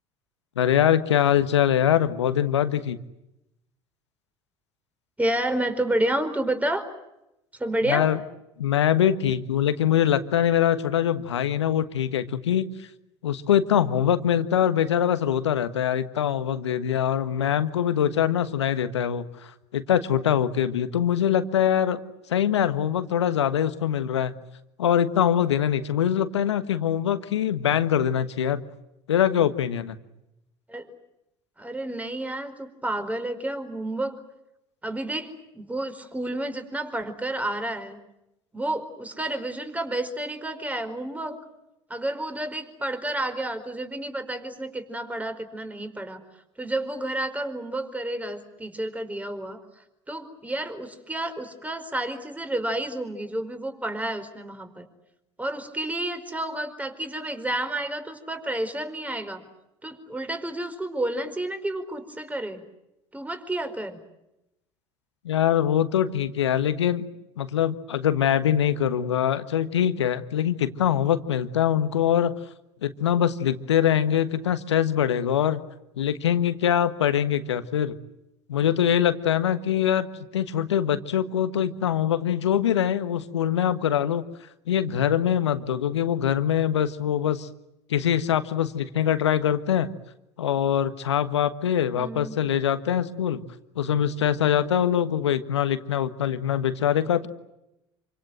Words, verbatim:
अरे यार, क्या हाल चाल है यार? बहुत दिन बाद दिखी। यार मैं तो बढ़िया हूँ। तू बता। सब बढ़िया। यार, मैं भी ठीक हूँ, लेकिन मुझे लगता नहीं मेरा छोटा जो भाई है ना वो ठीक है, क्योंकि उसको इतना होमवर्क मिलता है और बेचारा बस रोता रहता है यार। इतना होमवर्क दे दिया और मैम को भी दो चार ना सुनाई देता है वो, इतना छोटा होके भी। तो मुझे लगता है यार, सही में यार होमवर्क थोड़ा ज्यादा ही उसको मिल रहा है और इतना होमवर्क देना नहीं चाहिए। मुझे तो लगता है ना कि होमवर्क ही बैन कर देना चाहिए यार। तेरा क्या ओपिनियन है? अरे नहीं यार, तू पागल है क्या? होमवर्क अभी देख, वो स्कूल में जितना पढ़कर आ रहा है, वो उसका रिवीजन का बेस्ट तरीका क्या है? होमवर्क। अगर वो उधर देख पढ़कर आ गया, तुझे भी नहीं पता कि इसने कितना पढ़ा कितना नहीं पढ़ा। तो जब वो घर आकर होमवर्क करेगा टीचर का दिया हुआ, तो यार उसका उसका सारी चीजें रिवाइज होंगी, जो भी वो पढ़ा है उसने वहां पर। और उसके लिए ही अच्छा होगा, ताकि जब एग्जाम आएगा तो उस पर प्रेशर नहीं आएगा। तो उल्टा तुझे उसको बोलना चाहिए ना कि वो खुद से करे। तू मत किया कर। यार वो तो ठीक है यार, लेकिन मतलब अगर मैं भी नहीं करूंगा, चल ठीक है, लेकिन कितना होमवर्क मिलता है उनको, और इतना बस लिखते रहेंगे, कितना स्ट्रेस बढ़ेगा। और लिखेंगे क्या, पढ़ेंगे क्या फिर? मुझे तो यही लगता है ना कि यार इतने छोटे बच्चों को तो इतना होमवर्क नहीं, जो भी रहे वो स्कूल में आप करा लो, ये घर में मत दो। क्योंकि वो घर में बस वो बस किसी हिसाब से बस लिखने का ट्राई करते हैं और छाप वाप के वापस से हम्म। ले जाते हैं स्कूल। उसमें भी स्ट्रेस आ जाता है उन लोगों को, भाई इतना लिखना है उतना लिखना है, बेचारे का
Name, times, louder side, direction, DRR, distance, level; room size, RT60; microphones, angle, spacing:
voice 1, 0.5-3.0 7.9-8.2 8.6-12.9 13.2-22.0 22.3-24.3 24.8-28.6 29.1-30.0 65.2-67.1 67.4-72.3 72.8-75.6 76.0-78.0 78.5-80.1 80.3-84.2 84.7-87.5 87.9-89.9 90.4-93.4 93.7-97.3, left 9 dB, 85° left, 12 dB, 1.4 m, -23 dB
voice 2, 5.2-6.9 7.5-8.1 30.7-30.9 31.6-34.2 34.8-38.0 38.5-41.4 41.9-46.3 46.6-49.6 50.1-54.9 55.4-59.5 59.8-62.6 63.1-64.0 91.9-92.4, right 1 dB, 10° right, 8 dB, 4.7 m, -30 dB
28.0 x 25.5 x 7.8 m, 0.89 s
hypercardioid pair, 65°, 14 cm